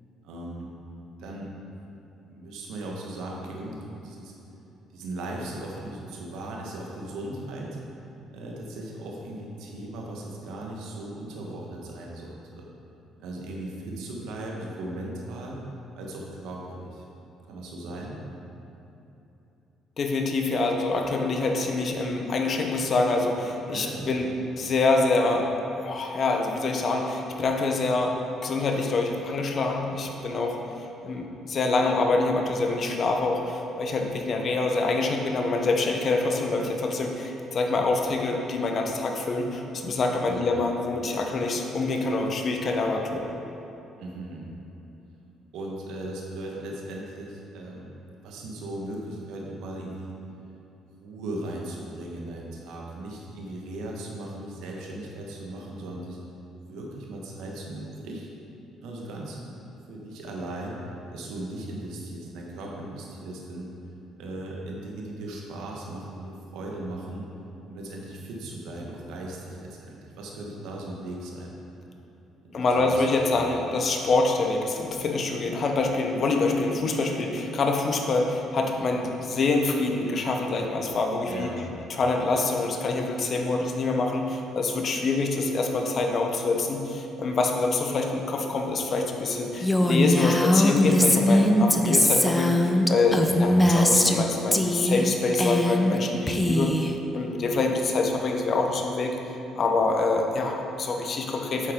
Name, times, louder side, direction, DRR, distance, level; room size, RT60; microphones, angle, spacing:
voice 1, 0.2-0.7 1.2-1.5 2.3-4.3 4.9-7.8 8.3-12.7 13.2-15.6 16.0-17.0 17.5-18.2 23.7-24.1 40.2-40.5 44.0-44.5 45.5-47.9 48.2-50.2 50.9-56.2 56.7-58.3 58.8-59.4 59.9-60.8 61.1-63.7 64.2-67.3 67.7-71.5 72.4-73.4 81.2-81.7 93.2-93.7, right 1 dB, 70° right, -1 dB, 1.5 m, -37 dB
voice 2, 20.0-24.3 24.6-25.5 25.8-28.1 28.4-30.6 31.0-43.3 72.5-81.5 81.9-99.2 99.6-101.7, left 3 dB, 50° left, 2 dB, 1.0 m, -26 dB
Female speech woman speaking, 89.6-94.2 94.5-95.1 95.3-96.0 96.3-96.9, left 1 dB, 10° left, 0.7 m, -21 dB
8.4 x 7.4 x 3.8 m, 3.0 s
hypercardioid pair, 55°, 0 cm